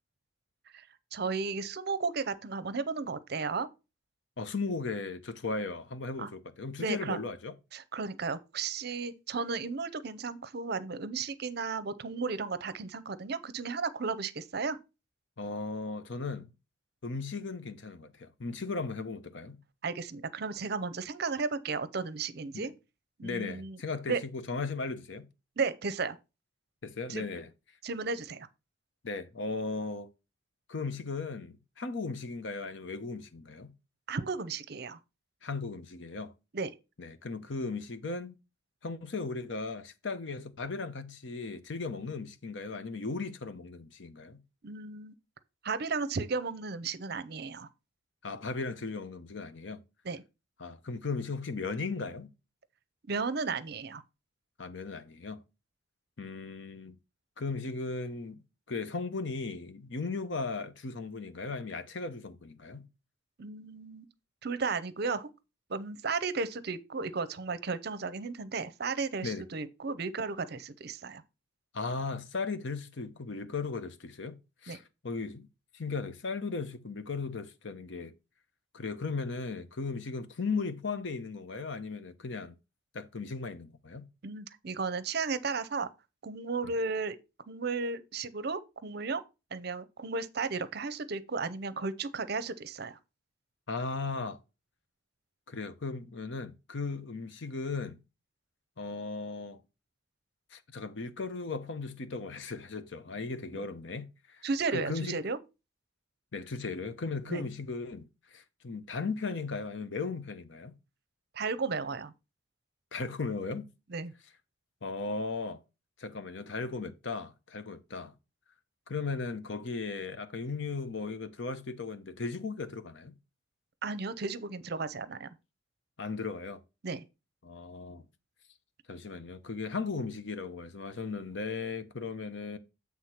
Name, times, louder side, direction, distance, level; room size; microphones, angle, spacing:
voice 1, 1.1-3.7 6.2-6.3 6.8-7.2 7.7-14.8 19.8-22.7 23.2-23.8 24.1-24.2 25.6-26.2 27.1-27.2 27.8-28.5 34.1-35.0 36.5-36.7 44.6-45.1 45.6-47.7 50.0-50.2 53.1-54.0 63.4-64.1 64.4-65.3 65.7-71.2 74.7-74.8 84.2-85.9 86.2-87.2 87.5-89.2 89.5-93.0 104.4-105.4 107.3-107.4 111.3-112.1 113.9-114.1 123.8-125.3 126.8-127.0, right 4 dB, 55° right, 0.6 m, -34 dB
voice 2, 4.4-7.5 15.4-16.5 17.0-19.6 22.5-22.7 23.2-25.3 26.8-27.5 29.0-30.1 30.7-33.7 35.4-36.3 37.0-38.4 38.8-44.4 48.2-49.8 50.6-52.3 54.6-55.4 56.2-56.9 57.4-58.4 58.7-62.9 69.2-69.4 71.7-75.5 75.7-78.1 78.7-82.5 82.9-84.1 93.7-94.4 95.5-98.0 98.8-99.6 100.5-104.4 104.7-105.2 106.3-110.7 112.9-113.7 114.8-115.6 116.0-118.1 118.9-123.1 126.0-126.6 127.4-128.0 128.9-132.6, left 4 dB, 65° left, 0.8 m, -37 dB
8.0 x 3.5 x 5.8 m
head